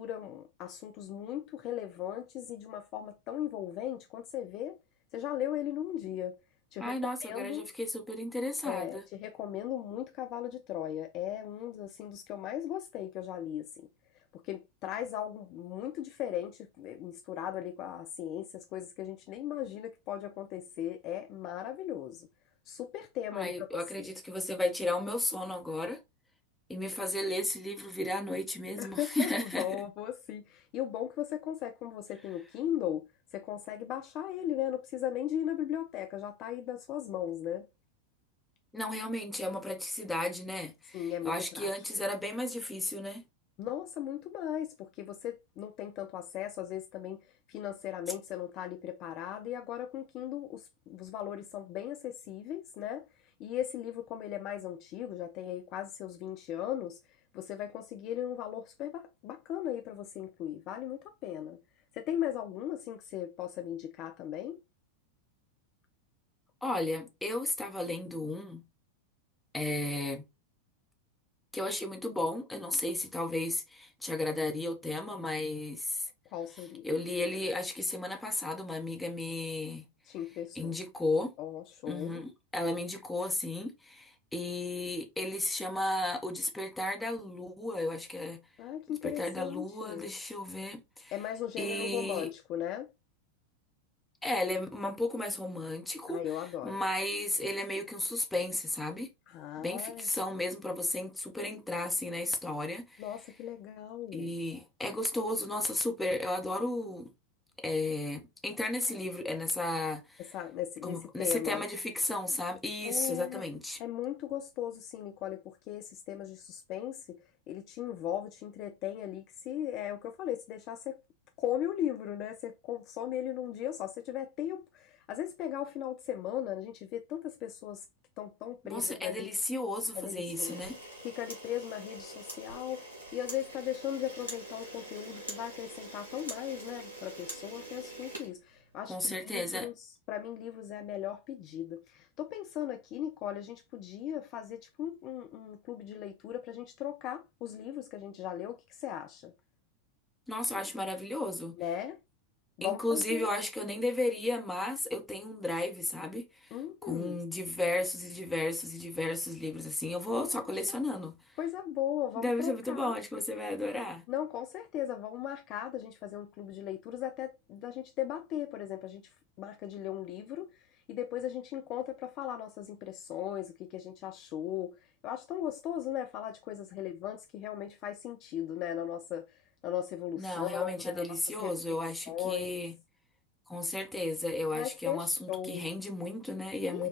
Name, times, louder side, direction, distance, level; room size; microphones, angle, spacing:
voice 1, 0.0-4.8 5.1-6.4 6.7-7.7 8.6-13.9 14.3-22.3 22.7-23.7 24.0-24.1 28.8-33.0 33.3-37.7 40.9-41.7 43.6-47.2 47.5-53.1 53.4-57.0 57.3-61.6 61.9-64.6 76.3-76.8 80.1-80.7 81.4-82.2 88.6-90.1 91.1-92.9 96.1-96.8 99.3-100.1 103.0-104.4 110.2-111.6 112.8-113.4 113.8-121.0 121.4-127.8 128.2-129.3 130.0-130.6 131.0-132.9 133.1-149.3 151.6-152.0 152.6-153.3 156.5-157.2 160.2-160.8 161.4-162.9 164.1-169.1 169.4-170.5 170.9-181.5 182.1-182.5 184.5-185.7 186.7-186.9, left 11 dB, 40° left, 0.4 m, -37 dB
voice 2, 6.8-9.0 23.3-26.0 26.7-29.6 38.7-43.2 66.6-68.6 69.5-70.2 71.5-76.1 76.8-79.9 80.5-81.3 81.9-88.4 89.0-91.1 91.6-92.3 94.2-96.4 96.6-99.1 99.6-103.0 104.1-107.1 107.6-110.2 110.8-113.8 128.6-130.7 138.9-139.7 150.3-151.6 152.6-156.2 156.8-161.2 162.2-164.0 180.2-182.7 183.5-186.9, left 2 dB, 5° left, 0.8 m, -34 dB
Camera, 130.3-139.0, right 1 dB, 80° right, 1.2 m, -45 dB
4.5 x 2.3 x 2.9 m
figure-of-eight pair, 90°, 0 cm